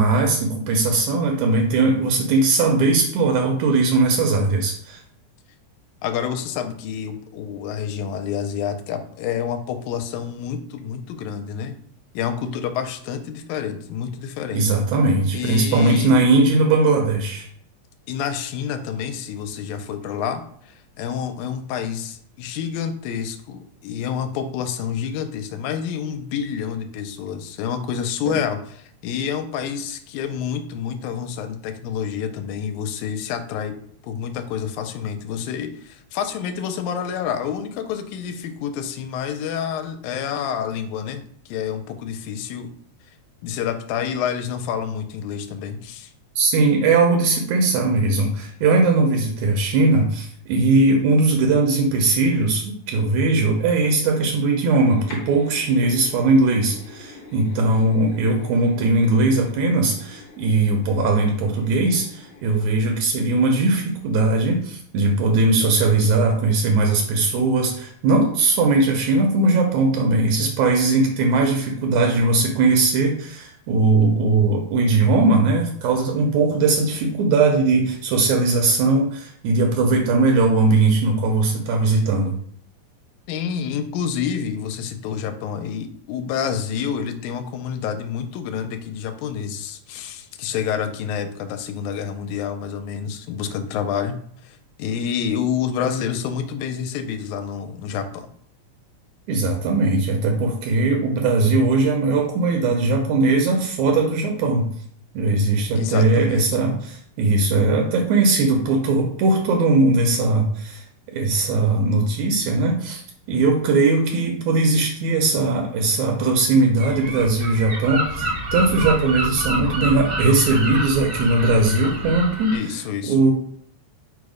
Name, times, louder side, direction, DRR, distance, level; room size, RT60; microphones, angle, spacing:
voice 1, 0.0-5.0 14.5-17.5 28.3-28.4 46.4-82.4 99.3-104.8 105.1-110.8 111.1-113.0 113.3-122.8 123.1-123.3, right 3 dB, 80° right, 2 dB, 1.9 m, -19 dB
voice 2, 6.0-11.8 12.1-14.6 15.3-16.2 18.1-33.8 34.0-42.7 43.4-46.1 83.3-94.2 94.4-98.3 105.8-106.5 122.5-123.2, left 8 dB, 85° left, 7 dB, 1.9 m, -28 dB
sound 1, 54.9-63.0, left 3 dB, 60° left, 1.6 m, -43 dB
Gull seagull, 116.8-122.6, right 1 dB, 55° right, 0.9 m, -28 dB
4.8 x 2.1 x 4.8 m, 0.63 s
omnidirectional pair, 3.4 m